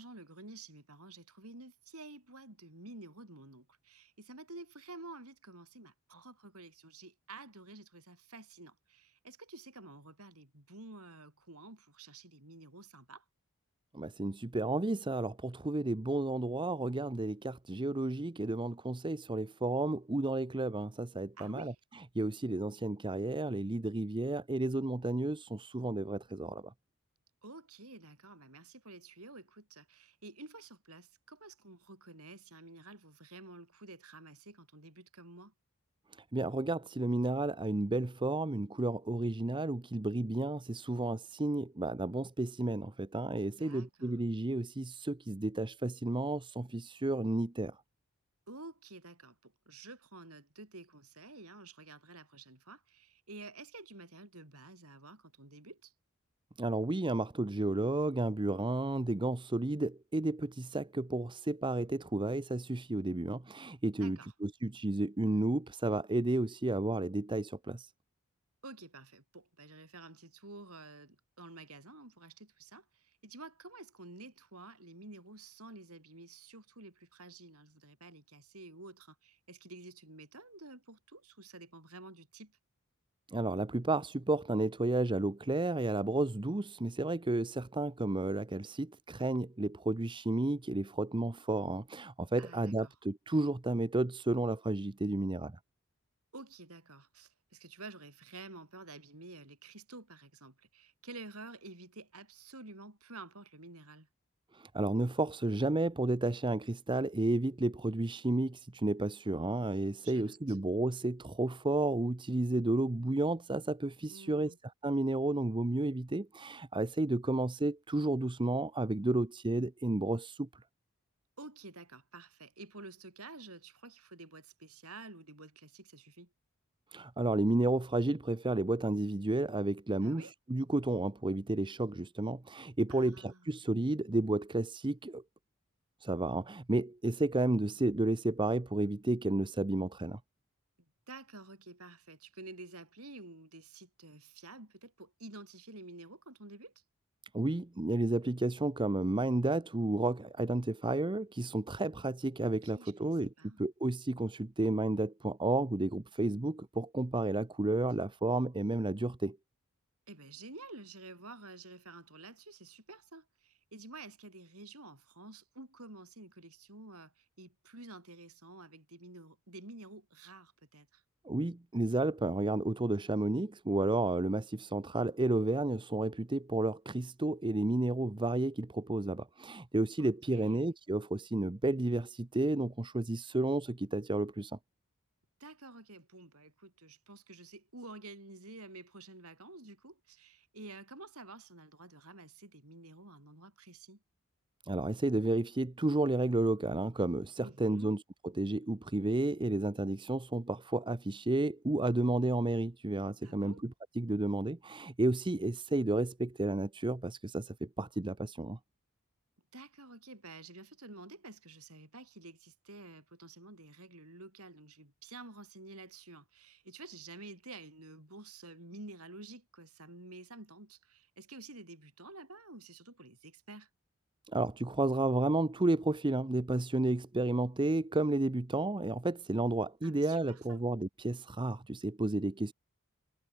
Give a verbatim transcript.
rangeant le grenier chez mes parents, j'ai trouvé une vieille boîte de minéraux de mon oncle. Et ça m'a donné vraiment envie de commencer ma propre collection. J'ai adoré, j'ai trouvé ça fascinant. Est-ce que tu sais comment on repère les bons euh, coins pour chercher des minéraux sympas? Bah, c'est une super envie ça. Alors pour trouver les bons endroits, regarde les cartes géologiques et demande conseil sur les forums ou dans les clubs, hein. Ça, ça aide pas Ah mal. ouais? Il y a aussi les anciennes carrières, les lits de rivière et les zones montagneuses sont souvent des vrais trésors là-bas. Ok, d'accord, bah merci pour les tuyaux, écoute. Et une fois sur place, comment est-ce qu'on reconnaît si un minéral vaut vraiment le coup d'être ramassé quand on débute comme moi? Eh bien, regarde si le minéral a une belle forme, une couleur originale ou qu'il brille bien, c'est souvent un signe bah, d'un bon spécimen en fait, hein. Et essaye de D'accord. privilégier aussi ceux qui se détachent facilement, sans fissure ni terre. Ok, d'accord. Bon, je prends note de tes conseils, hein, je regarderai la prochaine fois. Et euh, est-ce qu'il y a du matériel de base à avoir quand on débute? Alors oui, un marteau de géologue, un burin, des gants solides et des petits sacs pour séparer tes trouvailles, ça suffit au début, hein. Et tu, tu D'accord. peux aussi utiliser une loupe, ça va aider aussi à voir les détails sur place. Ok, parfait. Bon, bah, j'irai faire un petit tour euh, dans le magasin hein, pour acheter tout ça. Et dis-moi, comment est-ce qu'on nettoie les minéraux sans les abîmer, surtout les plus fragiles hein, je voudrais pas les casser ou autres, hein. Est-ce qu'il existe une méthode euh, pour tous ou ça dépend vraiment du type? Alors la plupart supportent un nettoyage à l'eau claire et à la brosse douce, mais c'est vrai que certains, comme euh, la calcite, craignent les produits chimiques et les frottements forts, hein. En fait, Ah, d'accord. adapte toujours ta méthode selon la fragilité du minéral. Ok, d'accord. Parce que tu vois, j'aurais vraiment peur d'abîmer euh, les cristaux, par exemple. Quelle erreur éviter absolument, peu importe le minéral? Alors ne force jamais pour détacher un cristal et évite les produits chimiques si tu n'es pas sûr, hein. Et Je essaye aussi de note. brosser trop fort ou utiliser de l'eau bouillante, ça, ça peut fissurer Hmm. certains minéraux, donc vaut mieux éviter. Ah, essaye de commencer toujours doucement avec de l'eau tiède et une brosse souple. Ok, d'accord, parfait. Et pour le stockage, tu crois qu'il faut des boîtes spéciales ou des boîtes classiques, ça suffit? Alors les minéraux fragiles préfèrent les boîtes individuelles avec de la Ah mousse oui? ou du coton, hein, pour éviter les chocs justement. Et pour les pierres plus Ah. solides, des boîtes classiques, heu, ça va, hein. Mais essaye quand même de sé de les séparer pour éviter qu'elles ne s'abîment entre elles, hein. D'accord, ok, parfait. Tu connais des applis ou des sites euh, fiables, peut-être pour identifier les minéraux quand on débute? Oui, il y a les applications comme Mindat ou Rock Identifier qui sont très pratiques avec Ok, la je photo connaissais et tu pas. peux aussi consulter mindat point org ou des groupes Facebook pour comparer la couleur, la forme et même la dureté. Eh ben génial, j'irai voir, euh, j'irai faire un tour là-dessus, c'est super ça. Et dis-moi, est-ce qu'il y a des régions en France où commencer une collection euh, est plus intéressant avec des minéraux, des minéraux rares peut-être? Oui, les Alpes, regarde autour de Chamonix ou alors euh, le Massif central et l'Auvergne sont réputés pour leurs cristaux et les minéraux variés qu'ils proposent là-bas. Il y a aussi les Ok. Pyrénées qui offrent aussi une belle diversité, donc on choisit selon ce qui t'attire le plus, hein. D'accord, ok. Bon, bah écoute, je pense que je sais où organiser euh, mes prochaines vacances du coup. Et euh, comment savoir si on a le droit de ramasser des minéraux à un endroit précis? Alors essaye de vérifier toujours les règles locales, hein, comme euh, certaines Mhm. zones sont protégées ou privées et les interdictions sont parfois affichées ou à demander en mairie. Tu verras, c'est Ah quand même bon? plus pratique de demander. Et aussi, essaye de respecter la nature parce que ça, ça fait partie de la passion, hein. D'accord, ok. Bah, j'ai bien fait de te demander parce que je ne savais pas qu'il existait euh, potentiellement des règles locales. Donc, je vais bien me renseigner là-dessus, hein. Et tu vois, j'ai jamais été à une bourse minéralogique, quoi. Ça, me- mais ça me tente. Est-ce qu'il y a aussi des débutants là-bas ou c'est surtout pour les experts? Alors, tu croiseras vraiment tous les profils, hein, des passionnés expérimentés comme les débutants. Et en fait, c'est l'endroit Ah, bah idéal super pour ça. voir des pièces rares, tu sais, poser des questions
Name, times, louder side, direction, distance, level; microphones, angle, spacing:
voice 1, 0.0-13.2 21.4-21.8 27.4-35.5 43.6-44.1 48.5-55.9 64.0-64.3 68.6-82.5 92.4-92.9 96.3-104.1 110.0-110.6 114.1-114.6 121.4-126.3 130.0-130.3 132.9-133.6 141.1-146.7 152.4-153.6 160.1-171.0 180.0-180.7 185.4-194.0 197.4-197.9 203.2-203.6 209.5-223.7 229.8-230.6, right 2 dB, 90° right, 6.0 m, -50 dB
voice 2, 13.9-21.7 22.1-26.7 36.3-47.8 56.6-67.9 83.3-95.6 104.5-114.5 114.8-120.5 126.9-135.2 136.0-140.2 147.3-153.3 153.6-159.4 171.2-184.6 194.7-198.0 198.3-203.5 204.0-208.6 224.3-232.5, right 2 dB, 20° right, 0.7 m, -32 dB
head